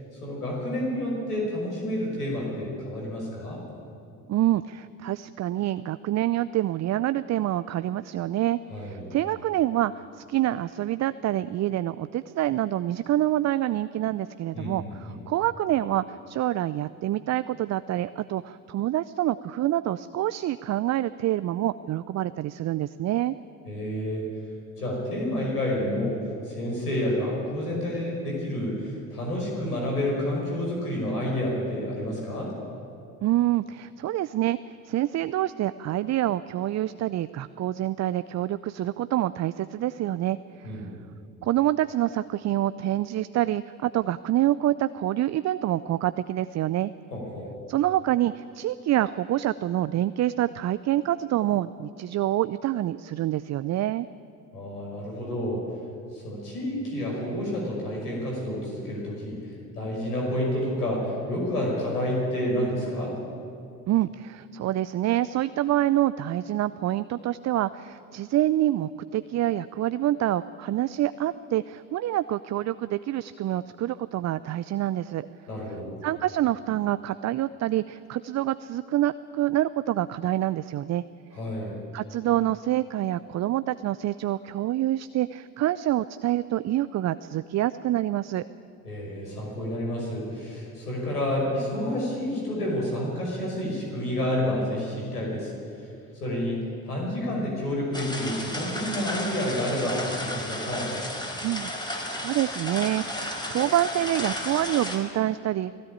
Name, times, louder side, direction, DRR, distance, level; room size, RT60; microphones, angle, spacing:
voice 1, 0.2-3.6 8.7-9.1 14.5-15.2 23.7-24.2 24.8-32.5 40.6-40.9 47.1-47.5 54.5-55.6 56.1-63.1 75.5-75.9 81.3-81.7 88.8-95.5 95.8-95.9 96.2-96.6 96.8-100.9, left 1 dB, 85° left, -2 dB, 5.6 m, -29 dB
voice 2, 4.3-23.4 33.2-40.9 41.4-46.9 47.7-54.1 63.9-75.3 76.0-81.0 81.9-88.4 101.4-105.7, right 13 dB, 40° right, 15 dB, 0.6 m, -27 dB
sound 1, 97.9-105.0, left 1 dB, 10° left, 4.7 m, -33 dB
19.5 x 17.0 x 8.7 m, 2.5 s
figure-of-eight pair, 55°, 45 cm